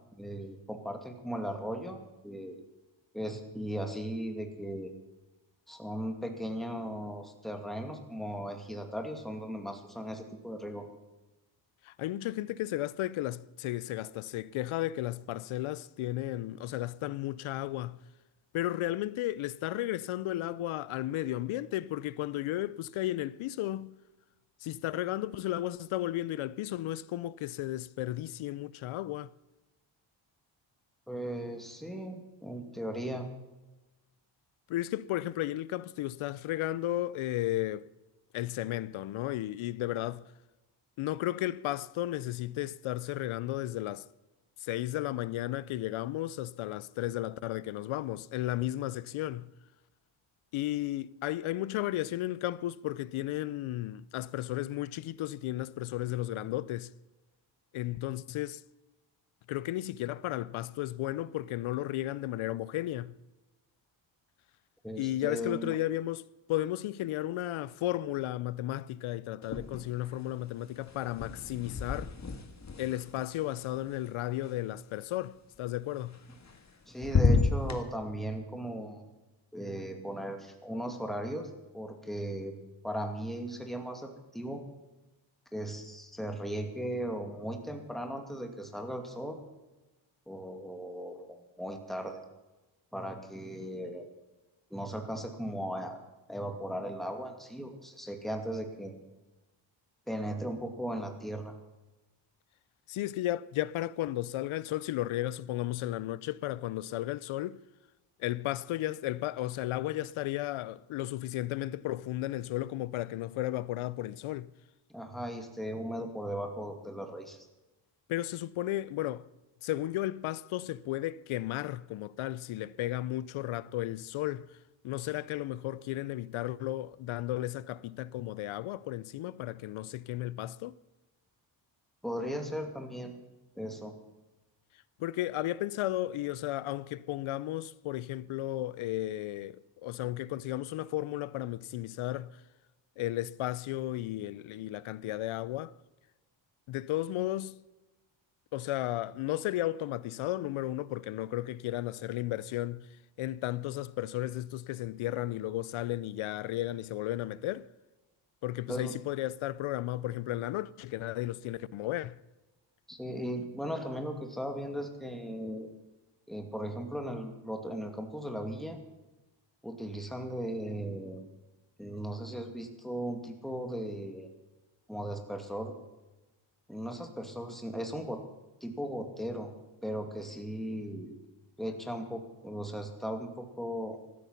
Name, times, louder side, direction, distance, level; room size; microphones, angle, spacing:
voice 1, 0.1-2.6 3.1-4.9 5.7-10.9 31.1-33.3 64.8-65.8 76.9-79.1 79.5-82.5 82.8-84.6 85.5-89.4 90.3-92.2 92.9-94.0 94.7-96.0 96.3-98.9 100.1-101.5 114.9-117.4 132.0-133.1 133.6-133.9 158.7-158.9 162.9-165.7 166.3-168.8 169.6-171.3 171.8-174.3 174.9-175.7 176.7-178.2 178.6-179.5 179.8-181.2 181.6-184.0, equal, ahead, 2.6 m, -37 dB
voice 2, 11.8-18.0 18.5-23.9 24.6-29.3 34.7-37.9 38.3-40.3 41.0-44.1 44.6-49.5 50.5-56.9 57.7-58.6 59.5-63.2 65.0-72.1 72.8-76.2 102.9-107.6 108.2-114.5 118.1-119.3 119.6-124.5 124.8-130.7 135.0-142.4 143.0-145.7 146.7-147.6 148.5-152.9 153.2-157.7 158.4-162.2, left 15 dB, 90° left, 0.6 m, -34 dB
sound 1, 69.4-70.1 70.4-74.5 76.1-76.8 77.0-77.8, left 4 dB, 35° left, 1.9 m, -31 dB
14.5 x 13.5 x 5.8 m
cardioid pair, 105°, 47 cm